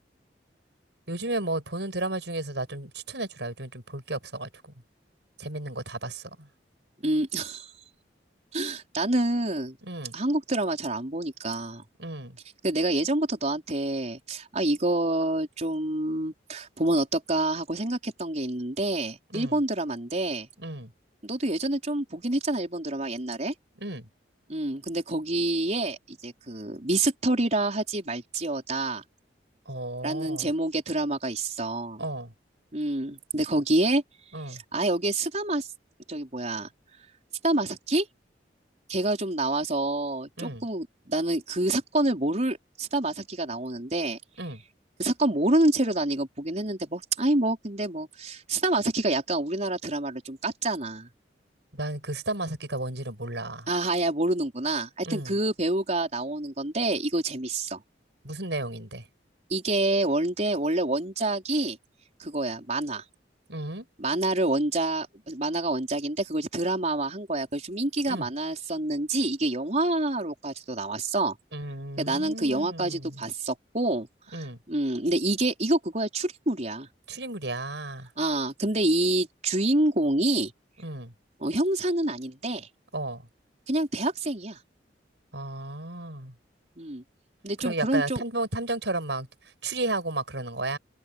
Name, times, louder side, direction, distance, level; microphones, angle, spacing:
voice 1, 1.1-4.5 5.4-6.5 9.8-10.1 12.0-12.4 19.3-19.6 20.6-20.9 23.8-24.1 29.7-30.5 32.0-32.3 34.3-34.6 40.4-40.6 44.4-44.6 51.7-53.7 55.1-55.3 58.2-59.0 63.5-63.9 68.1-68.3 71.5-73.2 74.3-74.6 77.1-78.1 80.8-81.1 82.9-83.2 85.3-86.3 87.6-89.3 89.6-90.8, right 2 dB, 75° right, 7.7 m, -33 dB
voice 2, 7.0-7.7 8.5-9.8 10.1-11.8 12.6-20.5 21.2-23.5 24.5-29.0 30.0-32.0 32.7-34.0 34.5-35.7 36.1-36.7 37.4-38.1 38.9-44.2 45.0-51.1 53.7-57.8 59.5-61.8 62.2-63.0 64.0-71.4 72.0-76.9 78.2-80.5 81.4-82.7 83.7-84.6 86.8-87.0 87.4-88.2, right 2 dB, 40° right, 5.0 m, -27 dB
head